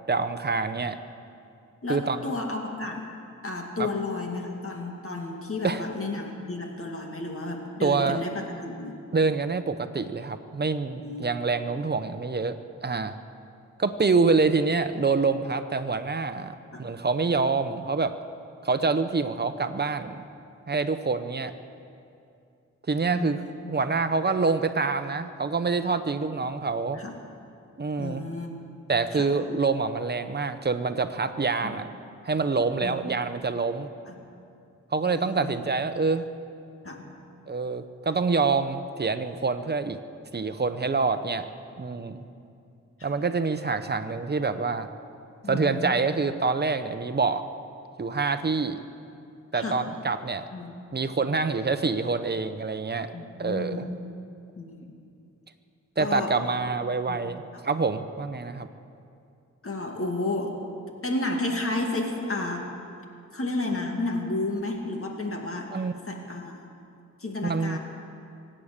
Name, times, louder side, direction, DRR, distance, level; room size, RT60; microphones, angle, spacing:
voice 1, 0.1-1.0 1.9-2.2 3.8-3.9 5.6-5.8 7.8-8.2 9.1-13.1 13.8-18.2 18.6-20.2 20.7-21.5 22.9-23.4 23.7-27.0 27.8-28.2 28.9-31.9 32.2-33.9 34.9-36.3 37.5-40.0 40.3-41.5 41.8-42.2 43.0-44.9 45.5-47.4 48.0-48.8 49.5-50.4 50.9-53.1 53.4-53.9 56.0-58.7 65.7-65.9 67.4-67.8, right 4 dB, 35° right, 10 dB, 0.9 m, -26 dB
voice 2, 1.8-3.1 3.4-9.0 11.0-11.3 16.7-16.9 23.2-23.7 27.0-27.2 28.0-28.6 29.1-29.3 31.6-31.8 32.8-33.0 34.1-34.3 35.1-35.6 36.8-37.2 43.0-43.1 45.4-45.9 49.5-49.9 50.5-50.8 53.1-53.9 54.6-54.9 56.0-56.4 57.1-57.2 57.5-57.6 59.6-60.6 61.0-62.7 63.3-66.7 67.2-67.8, left 2 dB, 50° left, 2 dB, 2.2 m, -32 dB
24.5 x 8.8 x 6.7 m, 2.5 s
cardioid pair, 70°, 29 cm